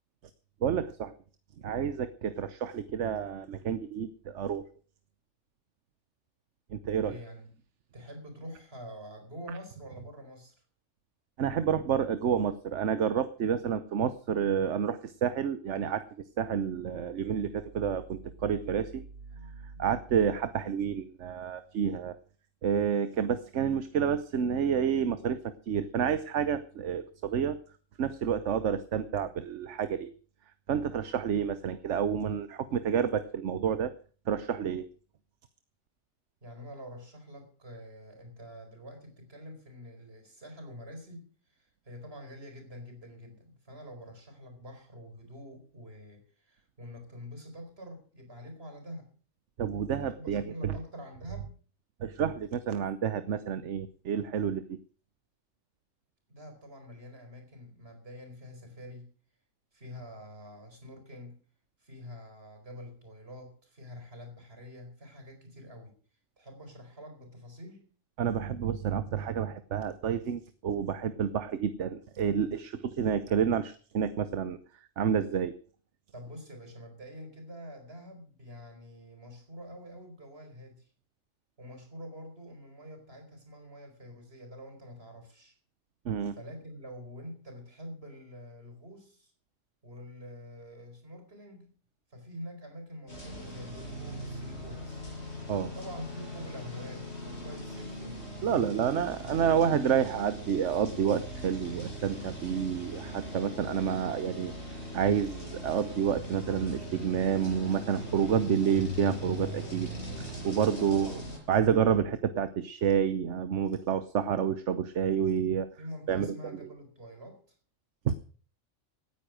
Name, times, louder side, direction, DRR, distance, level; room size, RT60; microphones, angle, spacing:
voice 1, 0.6-1.1 1.6-4.6 6.7-7.2 11.4-16.0 16.4-19.0 19.8-22.2 22.6-25.4 25.7-27.6 28.0-30.1 30.7-33.9 34.3-34.9 49.6-50.7 52.0-54.8 68.2-74.6 75.0-75.5 86.1-86.3 95.5-95.7 98.4-104.5 104.9-109.9 110.2-111.2 111.5-115.7 116.1-116.6 118.0-118.1, right 8 dB, 65° right, 12 dB, 1.1 m, -29 dB
voice 2, 7.0-7.5 7.9-10.5 19.3-19.9 36.4-49.1 50.0-51.6 56.3-59.1 59.7-61.4 61.8-66.0 66.4-67.9 76.1-80.9 81.6-85.5 86.3-89.3 89.8-91.7 92.1-95.0 95.7-99.7 110.7-111.3 115.8-117.5, equal, 50° right, 6 dB, 5.0 m, -46 dB
sound 1, 93.1-111.4, equal, 55° left, 6.2 m, -40 dB
17.5 x 9.9 x 6.3 m, 0.41 s
omnidirectional pair, 1.3 m